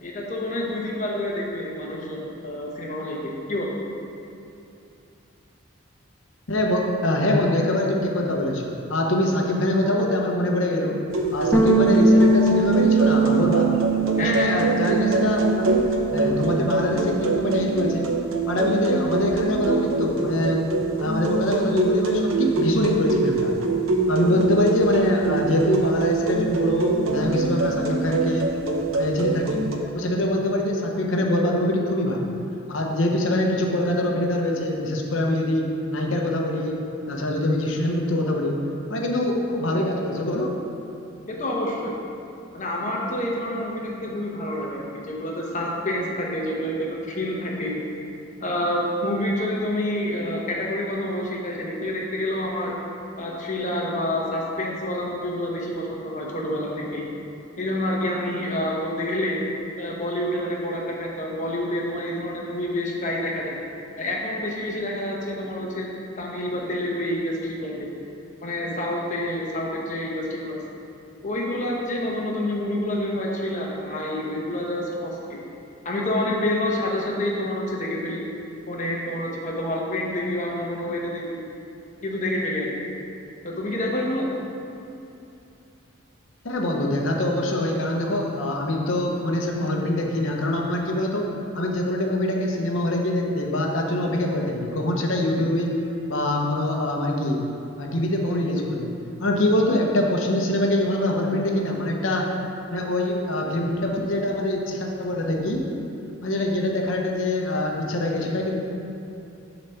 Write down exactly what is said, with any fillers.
এটা তো মনে হয় দুই তিনবার করে দেখবে মানুষ সিনেমা হলে গিয়ে, কি বলো? হ্যাঁ ব- আহ, হ্যাঁ বন্ধু, একেবারে তুমি ঠিক কথা বলেছো। আর তুমি সাকিব খানের কথা বলতে আমার মনে পড়ে গেল। আর সাকিব খানের রিসেন্ট একটা সিনেমা বেরিয়েছিল না, বরবাদ। হ্যাঁ হ্যাঁ হ্যাঁ, জানি না সেটা আহ, তোমাদের বাংলাদেশে একটু একটু মানে হিট করেছে। আর আমি যদি আমাদের এখানকার কথা বলি তো মানে আমাদের কলকাতার কথা যদি বলি, মানে সত্যি ভীষণ হিট করেছে ফিল্মটা। আমি বলতে পারি যে মানে আহ, যেহেতু বাংলাদেশের একজন বড় নায়ক হিসেবে আমরা সাকিব খানকে আহ, চিনে থাকি, তো সেক্ষেত্রে বলতে পারি যে সাকিব খানের বরবাদ মুভিটি খুবই ভালো। আর যেহেতু সেখানে কিছু কলকাতার অভিনেতা রয়েছে, বিশেষ করে আমি যদি নায়িকার কথা বলি, তাছাড়া যদি আমি যিশু সেনগুপ্তের কথা বলি, ওরা কিন্তু খুব ভালোই কাজ করেছে, বলো। এ তো অবশ্যই। মানে আমার তো এই ধরনের মুভি দেখতে খুবই ভালো লাগে আর কি, যেগুলোতে সাসপেন্স থাকে, যেগুলোতে একটু থ্রিল থাকে। মুভির যদি তুমি ক্যাটাগরির কথা বলো, সেটা সেদিকে দেখতে গেলেও আমার থ্রিলার বা সাসপেন্স ওয়ালা মুভিগুলো বেশি পছন্দ হয় ছোটবেলা থেকেই। এই জন্য আর কি আমি আহ, বলতে গেলে আহ, বলিউডের অনেক বড় একটা ফ্যান, কারণ বলিউডের মানে এই ধরনের মুভি বেশ প্রায় দেখা যায়। এখন বেশি বেশি দেখা যাচ্ছে তোমার হচ্ছে তামিল বা তেলেগু ইন্ডাস্ট্রিগুলোতে, মানে সাউথে, সাউথের যে ইন্ডাস্ট্রিগুলো আছে ওইগুলার যে নতুন নতুন যে মুভিগুলো বের হয় থ্রিলার, ভাই ওইগুলা জাস্ট অস্থির। আমি তো অনেক বের হওয়ার সাথে সাথেই তোমার হচ্ছে দেখে ফেলি ফোনে, তোমার হচ্ছে হয়তো প্রিন্ট দেখি বা অন্য কোনো ওয়েতে দেখি, কিন্তু দেখে ফেলি আর কি। তো তুমি কি দেখো এগুলো? হ্যাঁ বন্ধু, দেখা তো অবশ্যই হয়, কারণ দেখো আহ, আমি তো ফোনে সেরকম হল প্রিন্ট দেখি না, কারণ আমার কি বলতো, আমি যে কোনো একটা মুভিটাকে সিনেমা হলে গিয়ে দেখতে বা তার জন্য অপেক্ষা করে থাকি কখন সেটা ইউটিউবে বা কোনো আহ, মানে কি টিভিতে কখন রিলিজ করবে। কারণ কি বলতো, একটা পছন্দের সিনেমাকে যখন আমরা হল প্রিন্ট দেখি না, মানে একটা মানে ওই ফিল্মটার প্রতি যে একটা মানে ইচ্ছা বলে থাকি, মানে যেটা যেটা দেখার একটা যে আহ, ইচ্ছা থাকে সেটা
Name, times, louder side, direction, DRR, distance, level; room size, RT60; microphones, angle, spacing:
voice 1, 0.0-3.7 14.2-14.7 41.3-41.9 42.5-47.7 48.4-52.8 53.2-57.1 57.6-59.4 59.8-63.6 64.0-65.9 66.2-67.9 68.4-70.6 71.2-75.2 75.8-78.2 78.7-81.4 82.0-82.7 83.4-84.3, left 1 dB, 35° left, -2 dB, 0.9 m, -28 dB
voice 2, 6.5-11.0 11.3-13.7 14.2-15.7 16.1-18.1 18.5-20.6 21.0-23.5 24.1-28.5 28.9-29.6 29.9-32.3 32.7-38.6 38.9-40.5 86.4-91.3 91.5-95.7 96.1-97.4 97.8-98.9 99.2-102.3 102.7-105.6 106.2-108.6, left 1 dB, 65° left, 0 dB, 0.8 m, -24 dB
sound 1, 11.1-29.8, right 3 dB, 75° right, 0.7 m, -24 dB
sound 2, 11.5-16.1 16.4-17.8, right 3 dB, 10° left, 0.9 m, -22 dB
6.6 x 4.0 x 5.8 m, 2.7 s
head